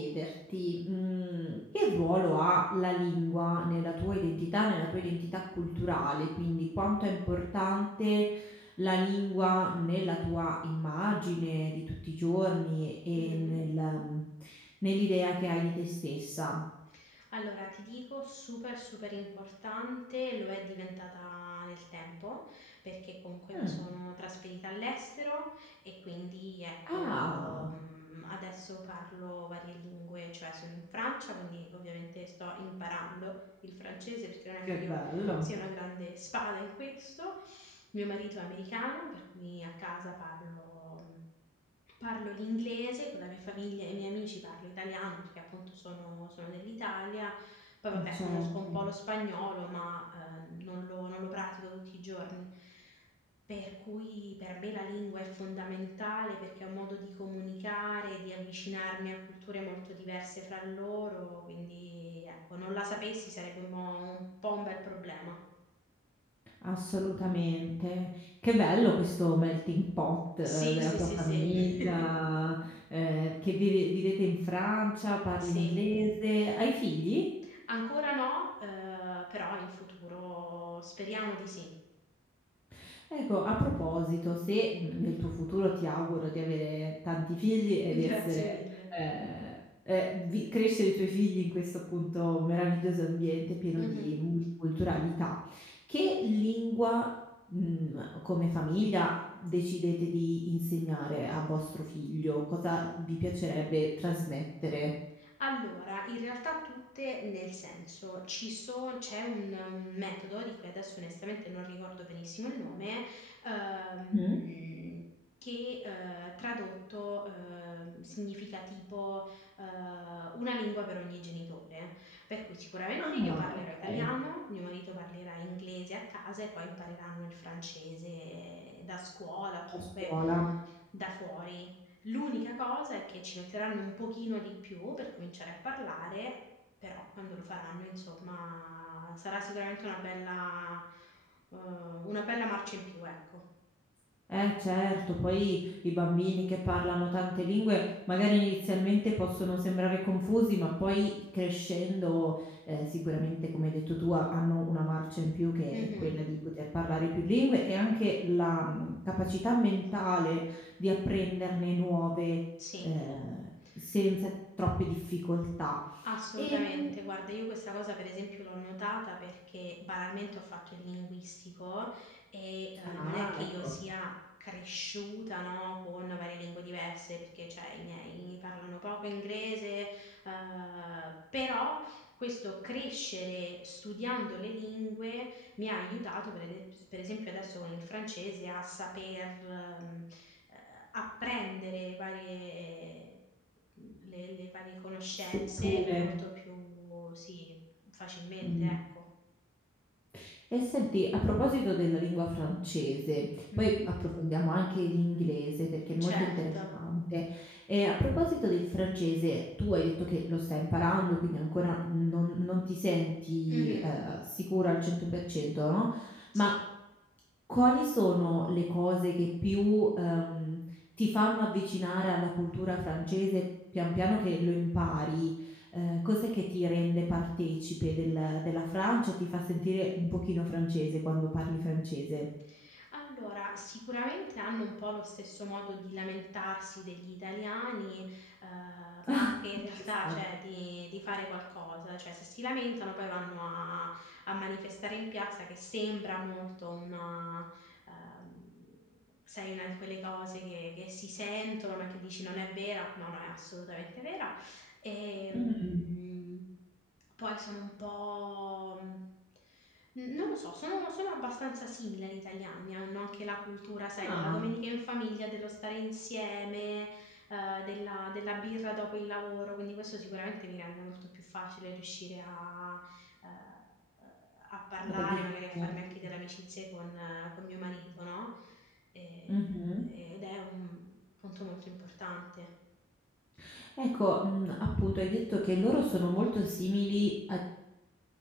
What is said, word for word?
chiederti, mhmm, che ruolo ha la lingua nella tua identità, nella tua identità culturale, quindi quanto è importante la lingua nella tua immagine di tutti i giorni e Mh-mh. nel mhmm, nell'idea che hai di te stessa. Allora, ti dico super, super importante, lo è diventata nel tempo, perché comunque mi Mh. sono trasferita all'estero e quindi ecco, Ah, mm, adesso parlo varie lingue, cioè sono in Francia, quindi ovviamente sto imparando il francese perché non è che che io sia bello. una grande spada in questo. Mio marito è americano, per cui a casa parlo, parlo l'inglese, con la mia famiglia e i miei amici parlo italiano perché appunto sono, sono dell'Italia. Poi Eh vabbè, conosco un certo. po' lo spagnolo, ma eh, non lo, non lo pratico tutti i giorni. Per cui per me la lingua è fondamentale perché è un modo di comunicare, di avvicinarmi a culture molto diverse fra loro, quindi ecco, non la sapessi sarebbe un, mo- un po' un bel problema. Assolutamente. Che bello questo melting pot eh, Sì, della sì, tua sì, sì. famiglia, eh, che vive- vivete in Francia, parli Sì. inglese. Hai figli? Ancora no, eh, però in futuro speriamo di sì. Ecco, a proposito, se mh, nel tuo futuro ti auguro di avere tanti figli e di Grazie essere, mille. eh, eh, di crescere i tuoi figli in questo appunto meraviglioso ambiente pieno di Mhm. multiculturalità, che lingua, mh, come famiglia decidete di insegnare a vostro figlio? Cosa vi piacerebbe trasmettere? Allora, in realtà tutte nel senso, ci so- c'è un, un metodo di cui adesso onestamente non ricordo benissimo il nome, Mm? ehm, che eh, tradotto ehm, significa tipo eh, una lingua per ogni genitore. Per cui sicuramente io Ah, parlerò ok. italiano, mio marito parlerà inglese a casa e poi impareranno il francese da scuola o A comunque scuola. da fuori. L'unica cosa è che ci metteranno un pochino di più per cominciare a parlare, però quando lo faranno, insomma, sarà sicuramente una bella, eh, una bella marcia in più, ecco. Eh certo, poi i bambini che parlano tante lingue magari inizialmente possono sembrare confusi, ma poi crescendo eh, sicuramente, come hai detto tu, ha- hanno una marcia in più che è Mhm. quella di poter parlare più lingue e anche la mh, capacità mentale di apprenderne nuove Sì, eh, senza troppe difficoltà. E assolutamente. Guarda, io questa cosa per esempio l'ho notata perché banalmente ho fatto il linguistico e eh, non è ah, che io ecco. sia cresciuta, no, con varie lingue diverse, perché cioè, i miei parlano poco inglese, eh, però questo crescere studiando le lingue mi ha aiutato, per, ed- per esempio adesso con il francese, a saper ehm, eh, apprendere varie, le, le varie conoscenze Scritture. molto più, sì, facilmente, Mm. ecco. E senti, a proposito della lingua francese, poi Mhm. approfondiamo anche l'inglese perché è molto Certo. interessante. E a proposito del francese, tu hai detto che lo stai imparando, quindi ancora non, non ti senti Mhm. eh, sicura al cento per cento, no? Sì. Ma quali sono le cose che più ehm, ti fanno avvicinare alla cultura francese pian piano che lo impari? Eh, cos'è che ti rende partecipe del- della Francia e ti fa sentire un pochino francese quando parli francese? Allora, sicuramente hanno un po' lo stesso modo di lamentarsi degli italiani, eh, ma anche in Ci realtà, sta. cioè, di, di fare qualcosa. Cioè, se si lamentano, poi vanno a, a manifestare in piazza, che sembra molto una, ehm, sai, una di quelle cose che, che si sentono, ma che dici non è vera. No, no, è assolutamente vera. Mm. Ehm, Poi sono un po'... N- Non lo so, sono, sono abbastanza simili agli italiani, hanno anche la cultura, sai, della Ah, domenica in famiglia, dello stare insieme, eh, della, della birra dopo il lavoro, quindi questo sicuramente mi rende molto più facile riuscire a, eh, a ad parlare, magari a farmi avvicinarti. anche delle amicizie con, eh, con mio marito, no? E- Mhm. ed è un punto molto importante. Ecco, mh, appunto, hai detto che loro sono molto simili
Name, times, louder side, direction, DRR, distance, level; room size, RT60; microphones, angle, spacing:
voice 1, 0.0-16.6 23.5-23.8 26.9-27.7 34.7-35.5 47.9-48.8 66.6-77.2 82.7-88.5 88.9-89.6 89.9-97.1 97.5-99.1 99.4-104.9 114.1-114.4 123.0-124.1 130.0-130.5 144.3-162.4 162.8-163.5 163.8-164.3 164.6-166.0 166.4-166.9 172.9-173.7 195.6-196.1 198.4-198.7 200.1-216.5 217.5-220.6 221.0-223.4 223.7-232.3 239.1-239.3 240.0-240.2 255.3-255.8 264.0-264.4 274.9-275.2 275.5-275.7 279.3-279.8 283.4-287.4, left 1 dB, 10° left, -4 dB, 0.4 m, -31 dB
voice 2, 13.1-13.6 16.9-33.3 33.6-41.2 42.0-45.2 45.5-53.0 53.5-65.4 70.4-71.9 75.4-75.8 77.7-81.7 87.9-88.9 93.8-94.2 105.2-115.0 115.4-130.3 130.9-131.7 132.0-136.4 136.8-143.4 155.7-156.2 162.6-162.9 163.6-163.9 166.0-174.1 174.4-193.2 193.8-197.6 197.9-199.0 203.5-203.8 206.0-206.7 213.5-213.9 216.4-216.6 232.5-248.7 249.3-256.4 257.2-259.0 259.5-273.6 274.0-274.1 274.5-279.4 279.9-280.9 281.2-282.5, left 1 dB, 35° left, -1 dB, 0.7 m, -40 dB
5.0 x 2.9 x 2.8 m, 0.90 s
head